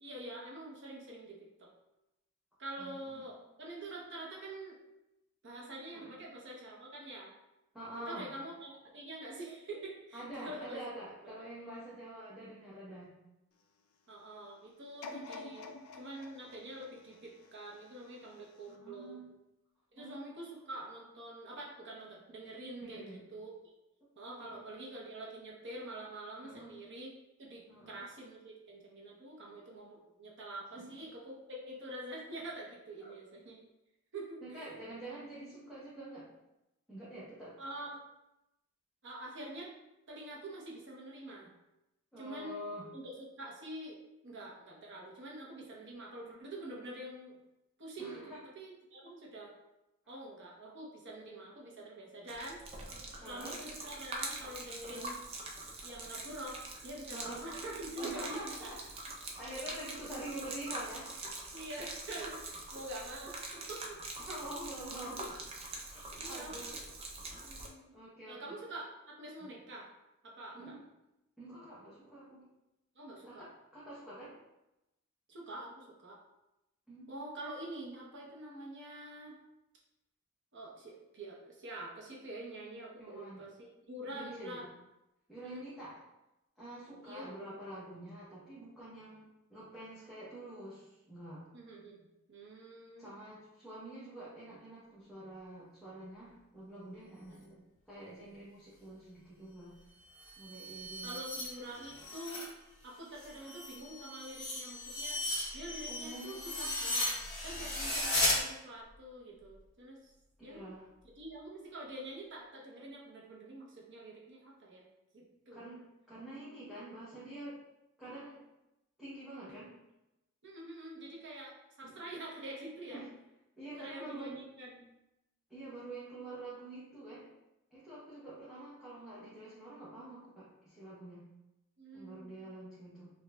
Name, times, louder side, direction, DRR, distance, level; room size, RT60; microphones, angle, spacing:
voice 1, 0.0-1.7 2.6-4.8 5.4-7.3 7.9-10.8 11.2-11.3 14.1-19.2 19.9-23.5 24.2-27.1 27.4-33.6 34.1-34.7 37.6-38.0 39.0-39.7 40.1-41.5 42.2-42.6 42.9-47.3 47.8-49.5 50.1-52.6 53.2-55.2 55.8-56.6 56.8-58.7 61.5-64.0 66.1-66.6 68.3-69.9 70.2-70.7 73.0-73.5 75.3-76.2 77.1-79.3 80.5-84.7 85.4-85.7 87.0-87.6 91.5-93.1 97.3-97.4 101.0-102.5 102.8-107.1 107.4-110.1 110.4-110.7 111.0-114.9 115.1-115.6 120.4-123.0 123.6-124.8 131.8-132.5, right 1 dB, 60° right, -3 dB, 0.8 m, -46 dB
voice 2, 2.8-3.2 5.9-6.2 7.7-8.3 10.1-13.1 18.7-19.3 20.0-20.4 22.9-23.2 24.4-24.6 26.4-26.7 27.7-28.0 30.7-31.0 33.0-33.1 34.4-36.3 36.9-37.6 42.1-42.9 48.0-48.4 52.9-53.6 54.8-55.1 57.1-57.4 58.0-58.8 59.0-61.1 64.2-65.4 65.9-66.7 67.4-68.4 69.4-69.6 70.5-70.8 71.4-72.4 73.2-74.4 76.9-77.1 83.0-83.4 84.0-84.7 85.3-86.0 86.6-91.5 93.0-97.6 97.9-99.7 100.4-101.2 105.9-106.9 110.4-110.8 115.5-117.6 118.0-118.4 119.0-119.8 121.8-122.0 122.9-123.1 123.6-124.4 125.5-127.3 127.7-131.3 131.9-133.1, right 1 dB, ahead, -11 dB, 0.7 m, -47 dB
sound 1, 15.0-18.1 18.6-18.7, left 3 dB, 80° left, 0.4 m, -48 dB
Gurgling / Liquid, 52.3-67.7, right 2 dB, 30° right, 0.4 m, -44 dB
sound 2, 100.1-102.5 102.9-108.4, left 1 dB, 20° left, 1.3 m, -36 dB
4.9 x 2.3 x 2.2 m, 0.93 s
head